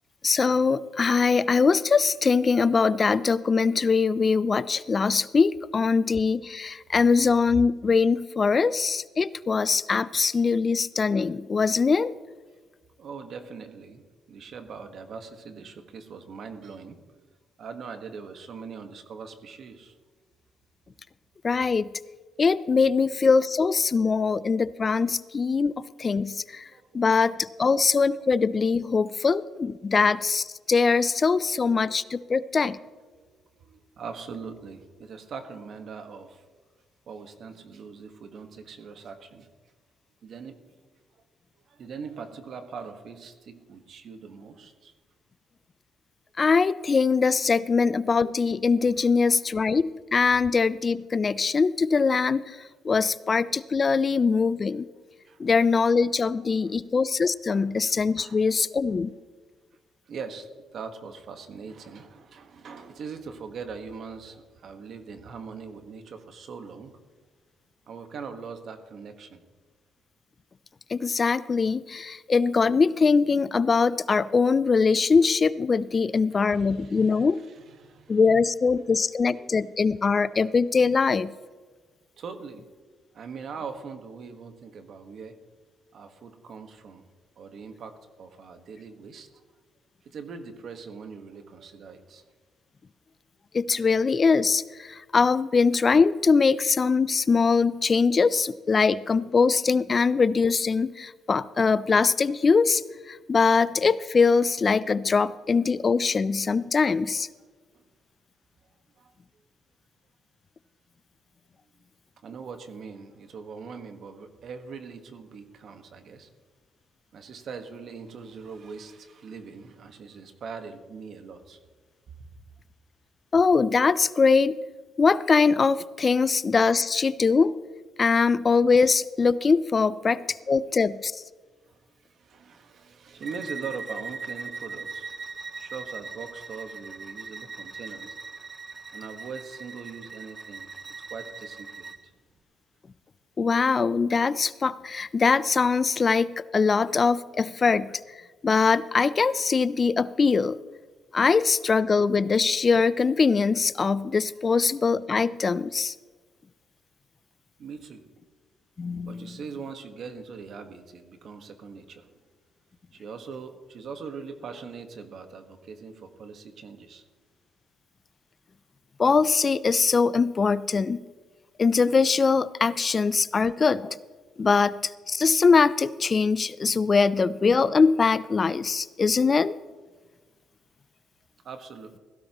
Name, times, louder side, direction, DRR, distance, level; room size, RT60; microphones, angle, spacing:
voice 1, 0.2-12.1 21.4-21.9 22.4-26.7 26.9-32.8 46.4-52.6 52.8-54.9 55.4-59.1 70.9-77.4 78.1-81.3 93.5-102.8 103.1-107.3 123.3-124.5 125.0-127.5 128.0-131.1 143.4-147.9 148.4-150.6 151.1-155.9 158.8-159.2 169.0-171.0 171.6-174.0 174.4-179.6, left 5 dB, 35° left, 17 dB, 0.4 m, -22 dB
voice 2, 13.0-14.0 14.3-17.0 17.6-20.0 26.7-27.3 29.1-29.2 33.1-36.4 37.1-39.5 40.2-40.6 41.7-44.9 49.0-49.1 55.2-55.4 56.4-56.7 57.5-57.7 58.2-58.4 60.1-66.9 67.9-69.4 76.1-78.2 82.1-82.6 83.1-85.4 85.9-87.0 87.4-89.3 90.0-92.2 107.7-107.8 109.0-109.1 112.2-116.3 117.1-121.6 130.2-130.3 131.7-135.2 135.6-138.2 138.9-140.7 141.1-142.1 157.6-158.1 159.1-162.2 162.9-167.0 181.4-182.0, right 5 dB, 60° right, 7 dB, 1.4 m, -41 dB
Bowed string instrument, 133.2-142.0, right 4 dB, 35° right, 0.7 m, -40 dB
16.5 x 15.0 x 3.0 m, 1.4 s
cardioid pair, 90°, 0 cm